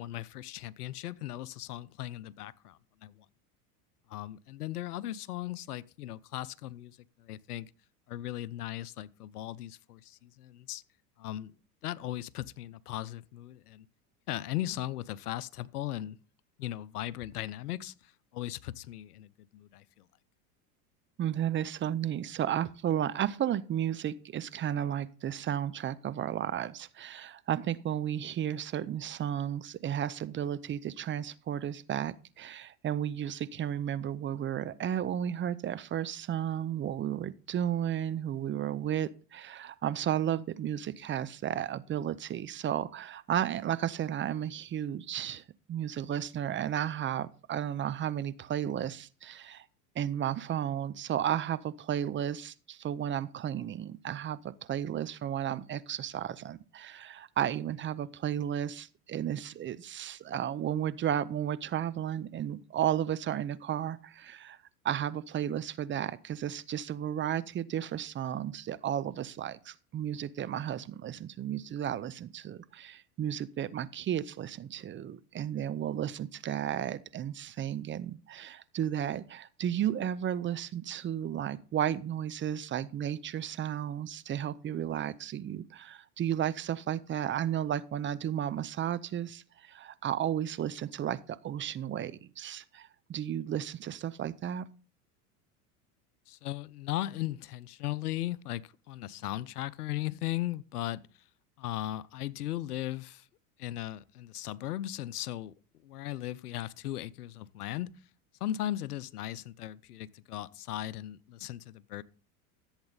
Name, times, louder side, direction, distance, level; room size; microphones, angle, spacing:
voice 1, 0.0-3.3 4.1-7.7 8.1-10.8 11.2-11.5 11.8-13.9 14.3-16.2 16.6-20.1 96.3-101.0 101.6-103.3 103.6-105.5 105.8-107.9 108.4-112.0, left 14 dB, 85° left, 0.7 m, -37 dB
voice 2, 21.2-45.4 45.7-49.7 49.9-64.6 64.8-94.7, right 10 dB, 25° right, 0.7 m, -33 dB
14.5 x 8.0 x 4.0 m
hypercardioid pair, 90°, 45 cm